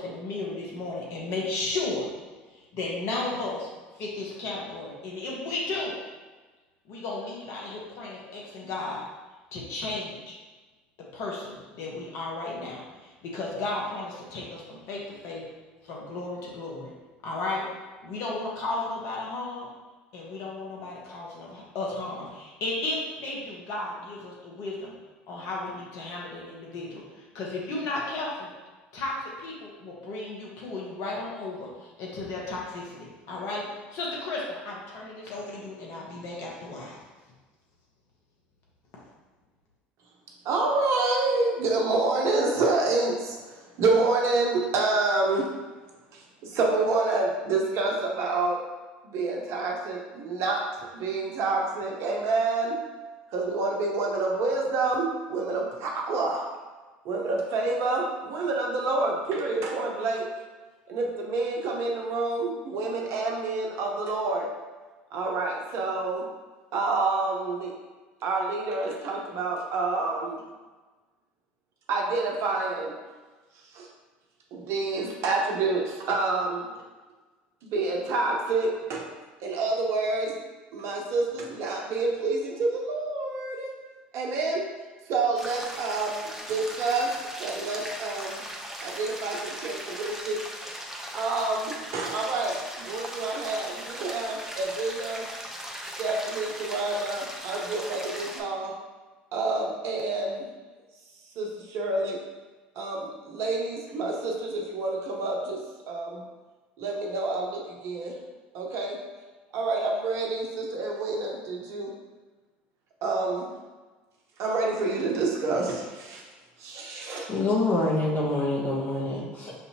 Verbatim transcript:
meal this morning and make sure that none of us fit this category. And if we do, we're going to leave out of here praying, asking God to change the person that we are right now. Because God promised to take us from faith to faith, from glory to glory. All right? We don't want to cause nobody harm, and we don't want nobody causing us harm. And if they do, God gives us the wisdom on how we need to handle that individual. Because if you're not careful, toxic people will bring you, pull you right on over into their toxicity. All right? Sister Crystal, I'm turning this over to you, and I'll be back after a while. All right. Good morning, saints. Good morning. Um, so we want to discuss about being toxic, not being toxic. Amen. Because we want to be women of wisdom, women of power, women of favor, women of the Lord, period, point blank. And if the men come in the room, women and men of the Lord. All right, so um, our leader has talked about um, identifying these attributes, um, being toxic. In other words, my sisters not being pleasing to the Lord. Amen. So let's um, discuss and let's um, identify some characteristics. Um, all right, what do I have? You have Evita, Stephanie, Tawana, our good lady, Paul, um, and Sister Shirley. Um, ladies, my sisters, if you want to come up, just um, let me know. I'll look again. Okay? All right, I'm ready. Sister Edwina, did you? Um, I'm ready for you to discuss. Good morning, good morning, good morning.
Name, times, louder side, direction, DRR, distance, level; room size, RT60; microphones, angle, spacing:
voice 1, 0.0-2.1 2.5-6.0 6.9-9.0 9.5-10.4 11.0-15.5 15.8-16.9 17.2-17.7 18.0-19.7 20.1-24.9 25.3-28.5 28.9-37.0, left 2 dB, 60° left, -3 dB, 1.3 m, -34 dB
voice 2, 40.4-45.5 46.1-48.6 49.0-50.6 50.9-52.8 53.3-56.4 57.0-60.2 60.9-64.5 65.1-66.3 66.7-67.7 68.2-70.4 71.9-72.9 73.7-73.9 74.5-76.7 77.6-79.1 79.4-80.4 80.7-83.7 84.1-84.6 85.1-87.1 87.4-88.4 88.8-90.4 91.1-95.3 96.0-98.7 99.3-100.5 101.4-102.2 102.8-105.6 105.9-106.2 106.8-108.2 108.5-109.0 109.5-111.9 113.0-113.5 114.4-116.3 116.6-117.3, right 3 dB, 60° right, 0 dB, 1.0 m, -28 dB
sound 1, 85.4-98.4, equal, 10° right, 0.7 m, -39 dB
voice 3, 117.3-119.5, left 2 dB, 40° left, -4 dB, 1.1 m, -26 dB
5.7 x 2.7 x 2.9 m, 1.3 s
hypercardioid pair, 75°, 5 cm